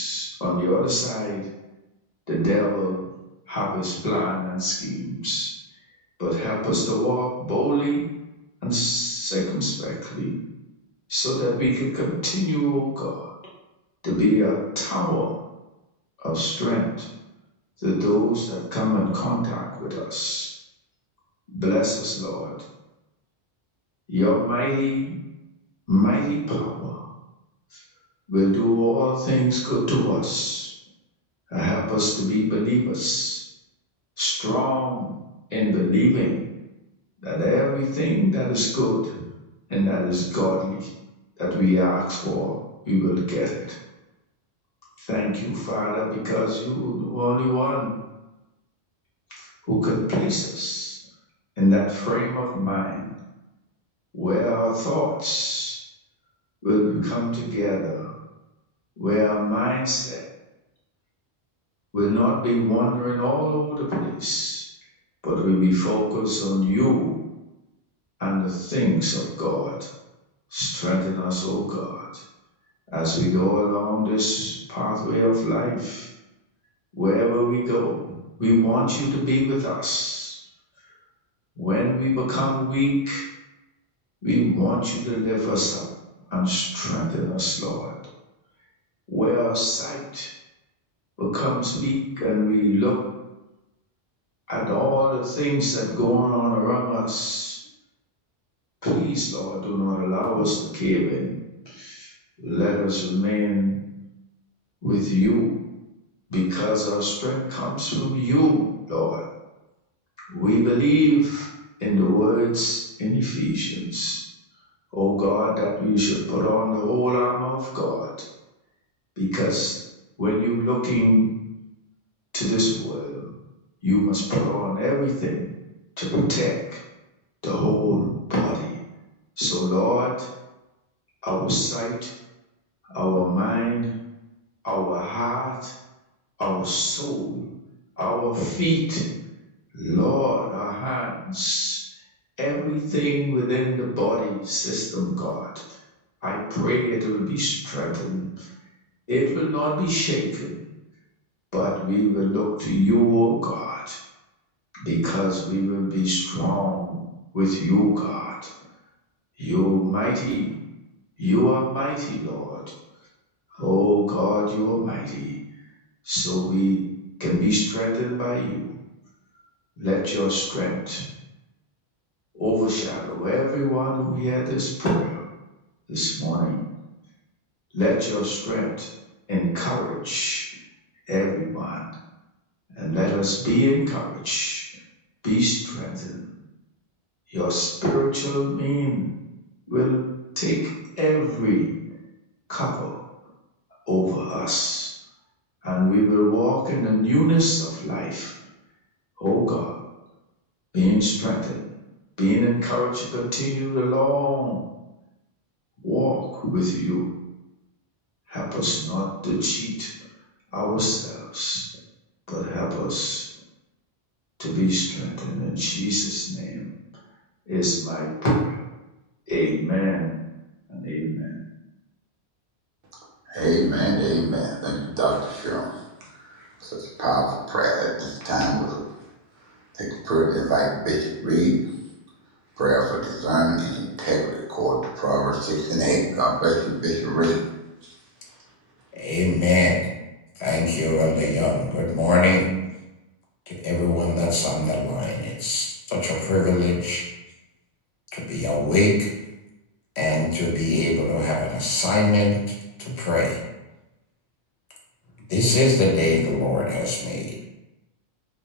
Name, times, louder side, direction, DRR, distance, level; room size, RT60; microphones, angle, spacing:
voice 1, 0.0-1.5 2.3-3.0 3.5-5.5 6.2-8.0 8.6-10.3 11.1-13.3 14.0-15.4 16.2-17.1 17.8-20.5 21.5-22.5 24.1-25.1 25.9-27.1 27.7-27.8 28.3-30.7 31.5-33.4 34.2-35.1 35.5-36.4 37.2-39.2 39.7-40.9 41.4-42.6 42.9-43.7 45.0-47.9 49.4-51.0 51.6-53.1 54.1-55.8 56.6-58.1 59.0-60.2 61.9-64.7 65.2-67.2 68.2-69.9 70.5-72.1 72.9-76.1 76.9-78.0 78.4-80.4 81.6-83.3 84.2-85.8 86.3-87.9 89.1-90.3 91.2-92.9 94.5-97.6 98.8-101.4 101.7-102.1 102.4-103.8 104.8-105.5 106.3-109.2 110.3-111.5 111.8-114.2 114.9-118.1 119.2-119.7 120.2-121.3 122.3-123.3 123.8-125.5 126.0-126.8 127.4-128.8 129.4-130.3 131.2-132.1 132.9-133.9 134.6-135.7 136.4-137.4 138.0-139.1 139.7-141.8 142.4-145.5 146.2-148.5 149.1-150.5 151.5-154.0 154.8-157.0 157.3-158.3 159.4-160.6 161.2-162.6 163.5-165.3 166.0-166.8 167.2-168.7 169.8-171.0 172.3-175.2 175.9-176.6 177.7-178.9 179.3-180.4 181.1-181.8 182.7-184.6 185.2-186.3 187.3-189.1 189.7-190.0 190.4-190.7 191.0-191.7 192.5-193.0 193.9-194.9 195.6-198.3 199.2-199.8 200.7-201.6 202.2-204.6 205.8-207.1 208.3-209.9 210.5-211.6 212.3-213.2 214.4-216.7 217.5-218.6 219.3-220.1 220.7-221.4, equal, 45° left, -6 dB, 0.7 m, -23 dB
voice 2, 223.3-225.8 226.2-226.3 226.6-228.8 229.7-231.6 232.6-237.4, right 2 dB, 60° right, -4 dB, 0.8 m, -23 dB
voice 3, 239.0-239.8 240.4-242.4 243.5-247.0 248.1-249.1 250.0-252.4 253.0-253.4 255.3-257.3, left 2 dB, 75° left, -1 dB, 0.9 m, -22 dB
2.2 x 2.1 x 2.8 m, 0.96 s
omnidirectional pair, 1.1 m